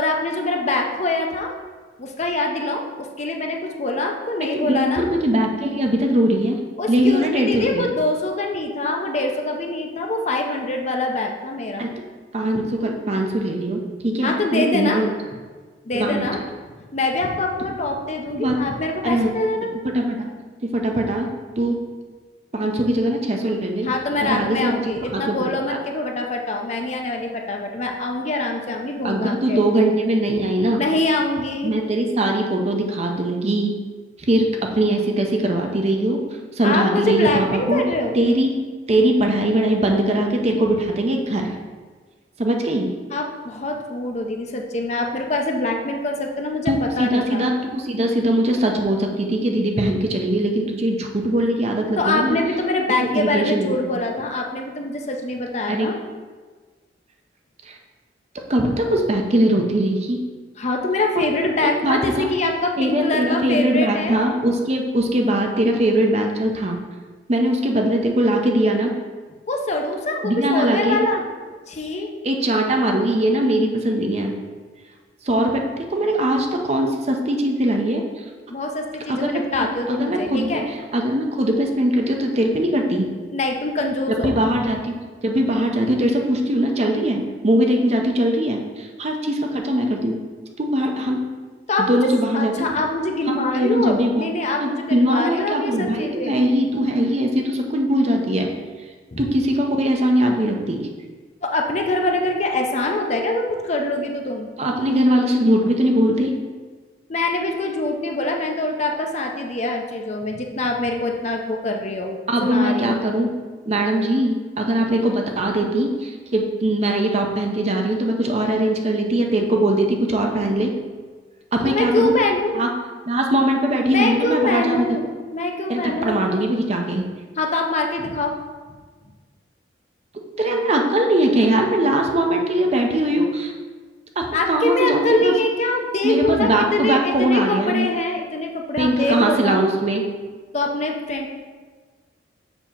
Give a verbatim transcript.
और आपने जो मेरा बैग खोया था उसका याद दिलाओ, उसके लिए मैंने कुछ बोला आपको? नहीं बोला ना? मुझे बैग के लिए अभी तक रो रही है। दीदी वो दो सौ का नहीं था, वो डेढ़ सौ का भी नहीं था, वो पाँच सौ वाला बैग था मेरा। पाँच सौ का पाँच सौ ले लियो, ठीक है? हाँ तो दे देना, दे देना, मैं भी आपको अपना टॉप दे दूँगी, आप मेरे को पैसे दे देना। फटाफट तू फटाफट आ, तू पाँच सौ की जगह ना छः सौ ले ले। हाँ तो मैं रात में आऊँगी, इतना बोलो मत कि फटाफट आओ, मैं नहीं आने वाली फटाफट, मैं आऊँगी आराम से आऊँगी। अगर तू दो घंटे में नहीं आई ना, नहीं आऊँगी, मैं तेरी सारी फोटो दिखा दूँगी, फिर अपनी ऐसी तैसी करवाती रही हो, समझाती रही हो पापा को, तेरी तेरी पढ़ाई वढ़ाई बंद करा के तेरे को बिठा देंगे घर, समझ गई? आप बहुत रूड हो दीदी सच्ची में, आप मेरे को ऐसे ब्लैकमेल कर सकते ना, मुझे पता सीधा सीधा तू सीधा सीधा मुझे सच बोल सकती थी कि दीदी पहन के चली गई, लेकिन तुझे झूठ बोलने की आदत तो आपने भी तो मेरे बैग के बारे में झूठ बोला था, आपने भी तो मुझे सच नहीं बताया। तो कब तक उस बैग के लिए रोती रहेगी? हाँ तो मेरा फेवरेट बैग था, जैसे कि आपका पिंक कलर का फेवरेट बैग था, उसके उसके बाद तेरा फेवरेट बैग जो था मैंने उसके बदले तेरे को ला के दिया ना, वो सड़ू सा बिना वाला। छी एक चांटा मारूंगी, ये ना मेरी पसंद नहीं है। सौ रुपए देखो मैंने आज तक कौन सी सस्ती चीज़ दिलाई है? बहुत सस्ती चीज़ अगर निपटाती हो तो मैं ठीक है, अगर मैं खुद पे स्पेंड करती हूँ तो तेरे पे नहीं करती। नहीं तुम कंजूस हो। जब भी बाहर जाती हूँ जब भी बाहर जाती हूँ तेरे से पूछती हूँ ना चल रही है, मूवी देखने जाती हूँ चल रही है, हर चीज़ का खर्चा मैं करती हूँ। तू बाहर हम दोनों जो बाहर जाते हैं, आप मुझे गिनवा रहे हो? नहीं नहीं आप मुझे गिनवा रहे हो, क्या सब चीज़ है ही, तू है ही ऐसे, तू सब कुछ भूल जाती है, तू किसी का कोई एहसान याद नहीं रखती। तो अपने घर वाले करके एहसान होता है क्या? अगर कुछ कर लोगे तो तुम अपने घर वालों से झूठ भी तो नहीं बोलते। मैंने भी कोई झूठ नहीं बोला, मैंने तो उल्टा आपका साथ ही दिया हर चीज़ों में, जितना आप मेरे को इतना वो कर रही हो। अब मैं क्या करूँ मैडम जी? अगर आप मेरे को बता देती कि मैं ये टॉप पहन के जा रही हूँ तो मैं कुछ और अरेंज कर लेती, या तेरे को बोल देती कुछ और पहन ले। अब मैं क्या क्यों पहनूं? आप लास्ट मोमेंट पे बैठी मैं क्यों पहनूं? मैं क्यों पहनूं? थप्पड़ मार दूंगी भी जाके। हाँ तो आप मार के दिखाओ। तेरे अंदर अक्ल नहीं है क्या यार? मैं लास्ट मोमेंट के लिए बैठी हुई हूँ, आपके में अक्ल नहीं है क्या? मेरे पास बैग टू बैग फोन आ गया है, इतने कपड़े हैं, इतने कपड़े कहाँ से लाऊं उसमें? तो अपने फ्रेंड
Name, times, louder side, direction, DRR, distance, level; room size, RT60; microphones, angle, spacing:
voice 1, 0.0-1.5 2.0-5.1 6.8-11.9 14.2-15.0 15.8-16.4 16.9-19.7 23.8-29.6 30.8-31.7 36.6-38.2 43.1-47.5 52.0-56.0 60.6-64.2 69.5-71.2 71.7-72.1 78.5-80.7 83.3-84.4 91.7-96.4 99.1-99.2 101.4-104.5 107.1-112.1 112.4-113.0 121.6-122.5 123.9-125.1 125.3-126.2 127.4-128.3 134.3-139.6 140.5-141.3, left 2 dB, 40° left, 2 dB, 0.6 m, -24 dB
voice 2, 4.5-6.6 6.9-7.9 11.8-11.9 12.3-15.1 15.9-16.3 18.3-18.6 19.0-19.3 19.8-20.3 20.6-21.3 21.6-21.8 22.5-23.9 24.2-25.8 29.0-30.9 31.6-33.7 34.2-34.5 34.8-36.2 36.6-37.8 38.1-38.6 38.9-41.5 42.4-42.9 46.7-52.4 53.0-54.0 55.7-55.9 57.7-57.8 58.5-60.2 61.6-62.3 62.8-66.8 67.3-68.9 70.2-71.0 72.2-74.3 75.2-75.6 75.9-78.0 79.1-79.3 79.6-80.6 80.9-83.1 84.2-84.9 85.2-90.2 90.6-91.2 91.9-92.7 93.3-94.3 94.6-98.5 99.2-100.9 104.6-106.3 112.3-113.3 113.7-120.7 121.5-122.1 122.5-122.7 123.1-124.9 125.7-127.0 130.4-133.5 134.2-135.4 136.0-137.9 138.8-140.0, right 1 dB, 35° right, 2 dB, 0.6 m, -21 dB
6.9 x 2.9 x 5.8 m, 1.4 s
head